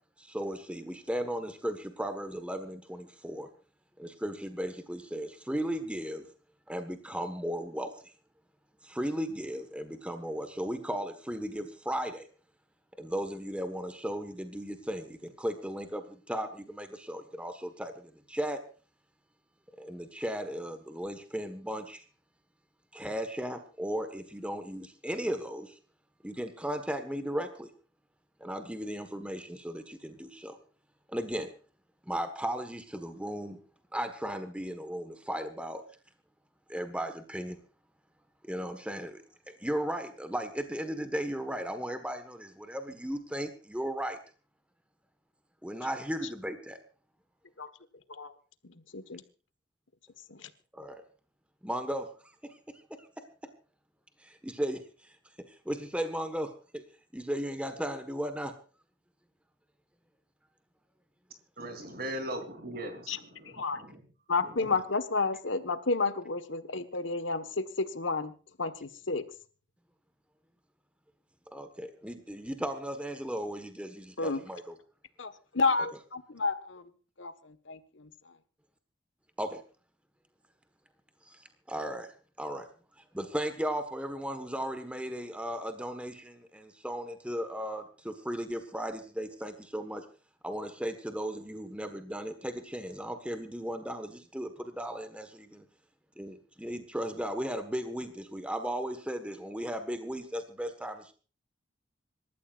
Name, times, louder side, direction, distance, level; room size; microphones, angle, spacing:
voice 1, 0.2-3.5 4.0-6.3 6.7-7.9 8.8-12.3 13.0-18.6 19.8-22.0 22.9-25.8 26.2-27.7 28.4-30.6 31.1-31.5 32.1-33.6 33.9-35.8 36.7-37.6 38.5-39.2 39.5-44.2 45.6-46.8 50.7-51.0 51.6-52.1 52.4-53.5 54.2-55.1 55.4-56.8 57.1-58.5 71.5-74.7 79.4-79.6 81.3-81.4 81.7-82.1 82.4-82.7 83.1-90.0 90.4-95.6 96.2-101.1, equal, 5° right, 1.4 m, -36 dB
voice 2, 48.6-49.2 50.3-50.5 63.1-63.2 63.5-63.8 64.3-68.3 68.6-69.2 74.2-74.4 75.2-76.9 77.2-78.1, left 3 dB, 75° left, 1.4 m, -31 dB
voice 3, 61.6-64.0 64.4-64.8, right 1 dB, 50° right, 3.4 m, -40 dB
26.5 x 13.5 x 2.5 m
head